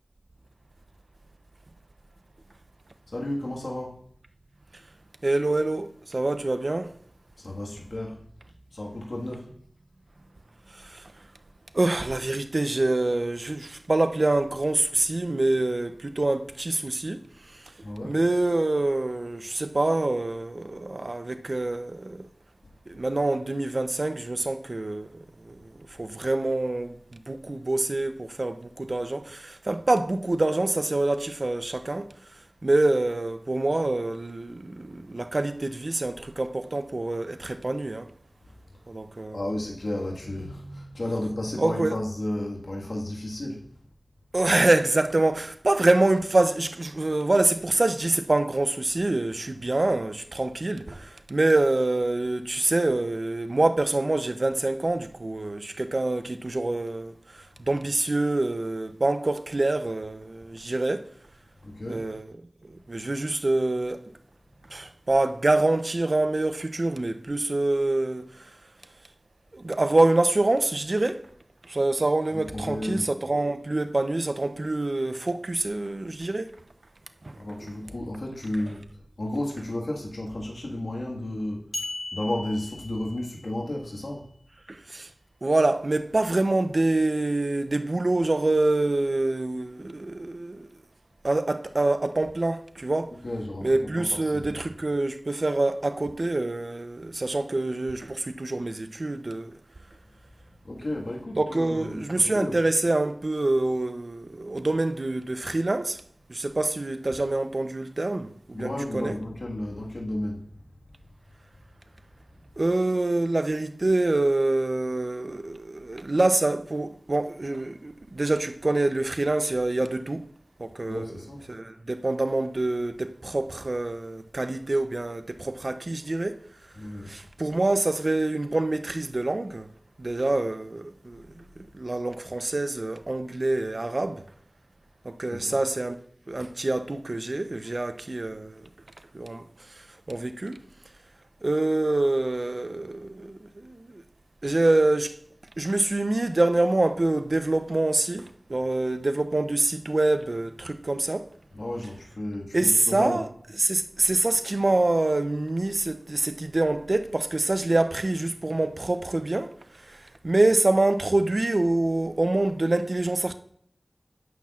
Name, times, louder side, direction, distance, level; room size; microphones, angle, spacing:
voice 1, 3.1-3.9 7.4-8.2 8.7-9.5 17.8-18.2 39.3-43.7 61.6-62.1 72.3-73.1 77.4-78.9 79.2-84.3 93.2-94.6 100.6-102.6 108.5-110.8 120.9-121.5 126.7-127.1 135.3-135.7 151.5-153.2, left 1 dB, 75° left, 1.6 m, -33 dB
voice 2, 5.2-6.9 10.7-11.0 11.7-17.2 17.5-17.6 18.0-22.3 22.9-25.1 25.4-25.6 26.0-32.1 32.6-38.1 38.9-39.4 41.6-42.0 44.3-61.1 61.9-62.3 62.7-64.0 64.7-68.2 69.5-71.2 71.7-76.5 77.2-77.3 84.7-85.1 85.4-90.7 91.2-93.2 93.6-99.5 101.4-106.0 106.3-109.1 112.6-120.3 120.6-121.2 121.5-126.4 127.1-129.7 130.0-134.2 135.0-136.0 136.3-138.7 139.1-139.4 139.8-140.6 141.4-144.0 144.4-145.2 145.6-151.3 152.5-153.3 153.6-159.5 159.9-163.3, right 2 dB, 60° right, 0.6 m, -26 dB
sound 1, 81.7-83.6, left 2 dB, 45° left, 2.0 m, -37 dB
15.5 x 5.8 x 2.4 m
wide cardioid pair, 45°, 0 cm